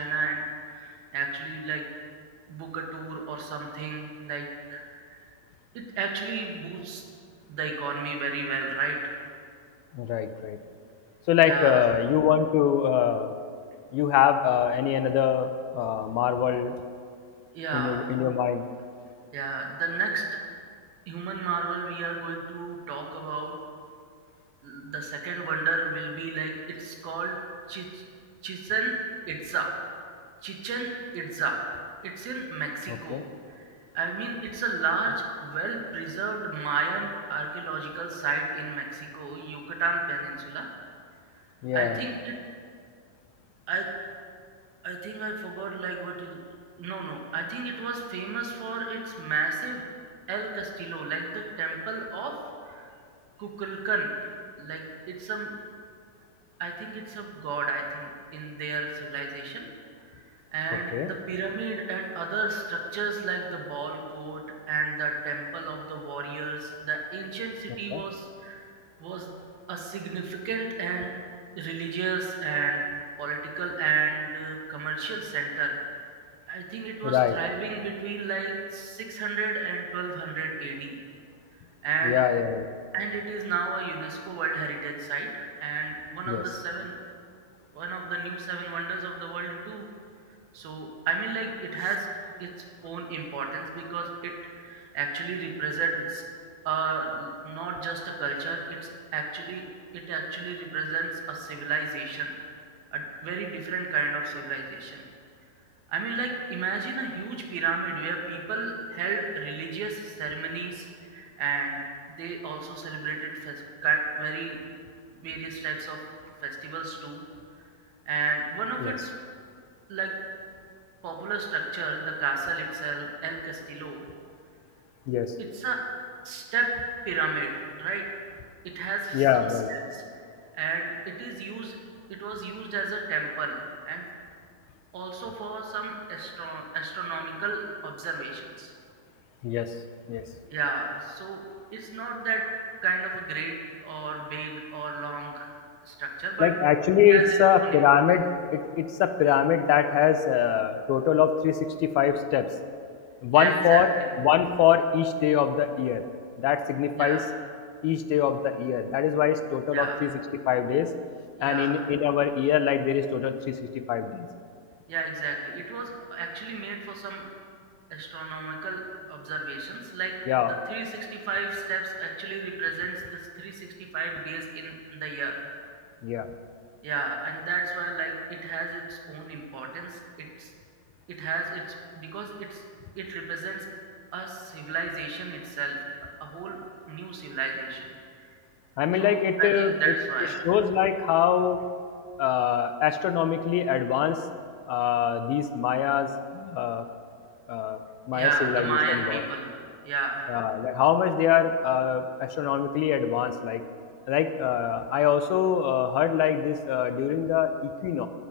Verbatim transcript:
and actually like book a tour or something, like it actually boosts the economy very well, right? Right, right. So, like, Yeah. uh, you want to, uh, you have uh, any another uh, marvel in your in your Yeah. mind? Yeah, the next human marvel we are going to talk about, the second wonder will be like it's called Chich- Chichen Itza. Chichen Itza. It's in Mexico. Okay. I mean, it's a large, well preserved Mayan archaeological site in Mexico, Yucatan Peninsula. I Yeah. think it, I I think I forgot like what is no no. I think it was famous for its massive El Castillo, like the temple of Kukulkan. Like it's a I think it's a god, I think, in their civilization. And the Okay. pyramid and other structures like the ball court and the temple of the warriors, the ancient city Okay. was was a significant and religious and political and uh, commercial center. I think it was Right. thriving between like six hundred and twelve hundred A D, and Yeah. Yeah. and it is now a UNESCO World Heritage Site and one of the Yes. seven one of the new seven wonders of the world too. So I mean like it has its own importance because it actually represents uh, not just a culture, it's actually it actually represents a civilization, a very different kind of civilization. I mean, like, imagine a huge pyramid where people held religious ceremonies and they also celebrated fes- ki- very various types of festivals too. And one of its Yes. like popular structure, the castle itself, El Castillo, Yes. it's a step pyramid, right? It has Yeah. some Right. steps, and it is used. It was used as a temple and also for some astro- astronomical observations. Yes. Yes. Yeah, so it's not that kind of a great or big or long structure, but Like, it actually, has it's its a own pyramid. importance. It, it's a pyramid that has a total of three hundred sixty-five steps, one Yeah, for exactly. one for each day of the year. That signifies Yeah, each day of the year. That is why it's total of yeah, three hundred sixty-five days, and in yeah. in our year, like, there is total three hundred sixty-five days. Yeah, exactly. It was actually made for some astronomical observations. Like the Yeah. three hundred sixty-five steps actually represents the three hundred sixty-five days in the year. Yeah. Yeah, and that's why like it has its own importance. It's it has its because it's it represents a civilization itself, a whole new civilization. I mean, like, So it, I think uh, that's it, why. it shows like how uh, astronomically advanced uh, these Mayas, uh, uh, Maya Yeah, the civilization Mayan was. people. Yeah, Yeah, like how much they are uh, astronomically advanced. Like, like uh, I also uh, heard like this uh, during the equinox.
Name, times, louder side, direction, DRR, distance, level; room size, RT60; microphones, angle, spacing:
voice 1, 0.0-1.8 2.5-5.3 5.7-7.0 7.5-9.2 11.4-11.8 17.5-18.1 19.3-20.3 21.1-23.6 24.6-27.4 27.7-28.0 28.4-28.9 29.3-29.7 30.4-31.6 32.0-33.6 33.9-40.7 41.7-42.3 43.7-43.9 44.8-46.4 46.8-49.8 50.3-52.3 52.6-52.9 53.4-54.3 54.6-55.5 56.6-59.7 60.0-60.2 60.5-64.4 64.7-68.7 69.0-69.3 69.7-71.1 71.6-72.8 73.2-75.8 76.5-81.0 81.8-82.2 82.9-86.9 87.7-89.9 90.5-92.1 92.4-92.5 92.8-96.2 96.7-99.6 99.9-102.3 102.9-105.0 105.9-111.8 112.2-114.6 115.1-116.0 116.4-117.2 118.1-119.1 119.9-120.1 121.0-124.0 125.5-125.8 126.2-126.7 127.1-128.0 128.8-130.0 130.5-131.8 132.1-133.6 133.9-134.0 134.9-138.7 140.5-141.4 141.7-142.4 142.8-143.6 143.8-145.5 145.9-146.5 147.1-147.8 153.3-153.8 157.0-157.3 159.7-160.0 161.4-161.8 164.9-167.3 167.9-168.8 169.1-170.1 170.4-175.4 176.8-180.5 181.2-182.6 183.0-183.7 184.1-185.8 186.2-186.6 186.9-187.9 188.2-188.3 189.0-190.3 198.1-199.5 199.8-200.2, right 4 dB, 80° right, 3 dB, 3.4 m, -32 dB
voice 2, 9.9-10.6 11.3-13.3 13.9-16.8 17.7-18.7 33.1-33.2 41.6-42.0 60.9-61.1 67.9-68.0 77.0-77.4 82.0-82.7 86.3-86.4 118.8-118.9 125.1-125.4 129.1-129.7 139.4-139.8 140.1-140.2 146.4-148.3 148.5-152.5 153.2-156.0 156.4-157.2 157.8-160.1 160.5-160.9 161.4-163.6 163.9-164.3 170.3-170.5 176.0-176.3 188.8-189.7 190.4-191.6 192.2-194.2 194.7-196.9 197.5-197.8 198.1-199.2 200.3-203.6 204.1-208.1, left 10 dB, 85° left, 10 dB, 2.6 m, -24 dB
16.0 x 12.5 x 5.4 m, 2.2 s
omnidirectional pair, 4.2 m